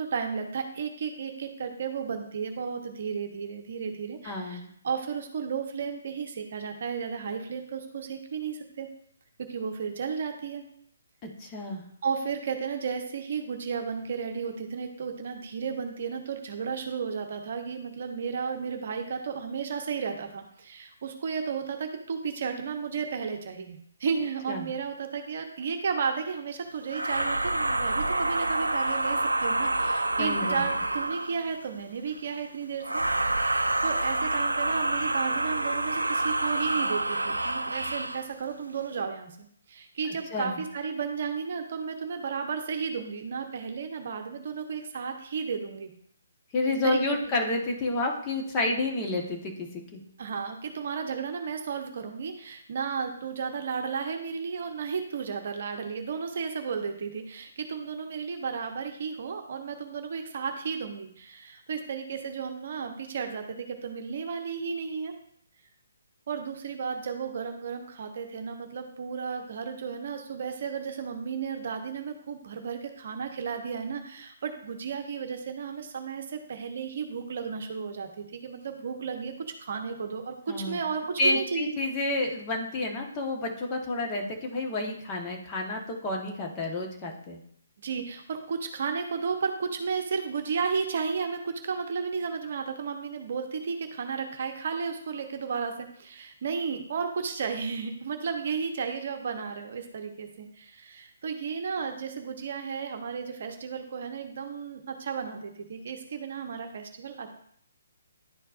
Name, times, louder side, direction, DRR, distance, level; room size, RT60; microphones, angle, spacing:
voice 1, 0.0-4.6 4.8-8.9 9.4-10.6 12.0-33.0 33.4-39.4 39.7-45.9 46.8-47.2 50.2-65.1 66.3-81.7 87.8-107.3, right 6 dB, 50° right, 5 dB, 0.9 m, -33 dB
voice 2, 4.2-4.7 11.2-11.8 24.5-24.7 30.2-30.6 40.3-40.6 46.5-50.0 80.5-80.8 81.2-87.4, left 2 dB, 20° left, 1 dB, 1.2 m, -30 dB
Gaspy growl, 26.9-31.5 32.8-38.3, right 2 dB, 80° right, 0.4 m, -28 dB
10.5 x 4.5 x 2.5 m, 0.65 s
figure-of-eight pair, 135°, 0 cm